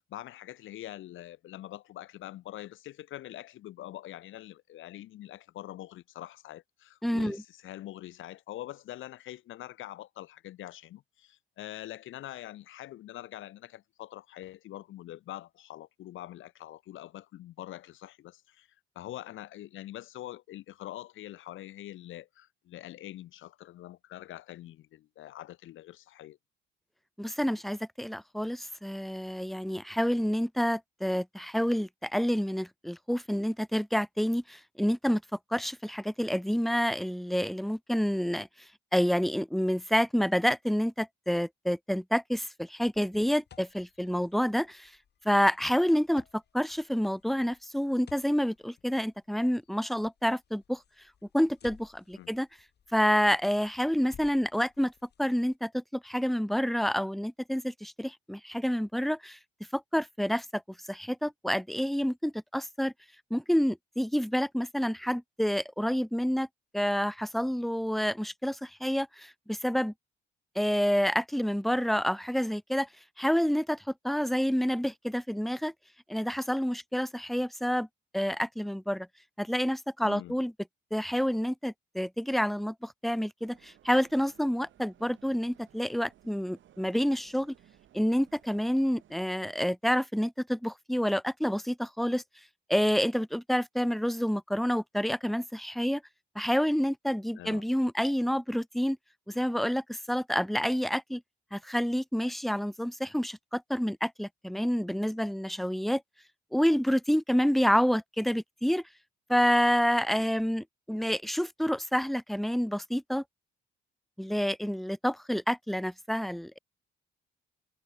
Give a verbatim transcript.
باعمل حاجات اللي هي ال لمّا باطلب أكل بقى من برّه، بس الفكرة إن الأكل بيبقى ب يعني أنا اللي قالقني إن الأكل برّه مُغري بصراحة ساعات، إمم. والاستسهال مُغري ساعات، فهو بس ده اللي أنا خايف إن أنا أرجع أبطّل الحاجات دي عشانه. آآ لكن أنا يعني حابب إن أنا أرجع، لإن أنا كان في فترة في حياتي برضه مد باطبخ على طول وباعمل أكل على طول، أو باكل من برّه أكل صحّي بس. فهو أنا آآ يعني بس هو الإغراءات هي اللي حواليّا هي ال اللي قالقاني مش أكتر، إن أنا ممكن أرجع تاني للعادات الغير صحية دي. بُص، أنا مش عايزاك تقلق خالص، آآ يعني حاول إن أنت ت تحاول تقلل من الخ الخوف إن أنت ترجع تاني، إن أنت ما تفكّرش في الحاجات القديمة ال اللي ممكن آآ يعني أ من ساعة ما بدأت إن أنت ت ت تنتكس في الحاجة ديّة في ال في الموضوع ده، فحاول إن أنت ما تفكّرش في الموضوع نَفْسه، وأنت زي ما بتقول كده أنت كمان ما شاء الله بتعرف تطبخ، وكنت بتطبخ قبل إمم. كده، ف آآ حاول مثلًا وقت ما تفكّر إن أنت تطلب حاجة من برّه، أو إن أنت تنزل تشتري ح من حاجة من برّه، تفكّر في نَفْسك وفي صحتك، وقد إيه هي ممكن تتأثّر، ممكن تيجي في بالك مثلًا حد قريب منّك آه، حصل له مشكلة صحية بسبب آآ أكل من برّه أو حاجة زي كده، حاول إن أنت تحطها زي منبه كده في دماغك، إن ده حصل له مشكلة صحية بسبب آآ أكل من برّه، هتلاقي نفْسك على إمم. طول بتحاول إن أنت ت تجري على المطبخ تعمل كده، حاول تنظّم وقتك برضه إن أنت تلاقي وقت م ما بين الشغل إن أنت كمان آآ آآ تعرف إن أنت تطبخ فيه ولو أكلة بسيطة خالص، آآ أنت بتقول بتعرف تعمل رز ومكرونة وبطريقة كمان صحية، فحاول إن أنت تجيب آه. جنبيهم أي نوع بروتين وزي ما باقول لك السلطة قبل أي أكل هتخلّيك ماشي على نظام صحّي ومش هتكتّر من أكلك كمان بالنسبة للنشويات، والبروتين كمان بيعوّض كده بكتير، ف آمم م شوف طُرق سهلة كمان بسيطة ل لطبخ الأكلة نفسها ال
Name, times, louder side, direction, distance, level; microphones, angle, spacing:
voice 1, 0.1-18.7 18.9-26.4 52.2-52.3 80.0-80.4 97.3-97.6, left 14 dB, 80° left, 1.2 m, -44 dB
voice 2, 7.0-7.4 27.2-35.2 35.5-38.5 38.9-44.9 45.2-46.2 46.5-50.8 51.3-52.5 52.9-54.9 55.2-59.4 59.7-60.6 60.9-62.9 63.3-66.5 66.7-69.9 70.5-72.9 73.2-75.7 76.1-77.9 78.1-79.1 79.4-80.5 80.9-87.5 87.9-92.2 92.7-96.0 96.3-99.0 99.3-101.2 101.5-106.0 106.5-108.8 109.3-113.2 114.2-116.6, equal, ahead, 1.0 m, -28 dB
haymaking at flaret, 43.4-55.6, left 8 dB, 55° left, 7.0 m, -59 dB
sound 1, 83.4-89.3, right 11 dB, 75° right, 5.6 m, -61 dB
cardioid pair, 90°, 20 cm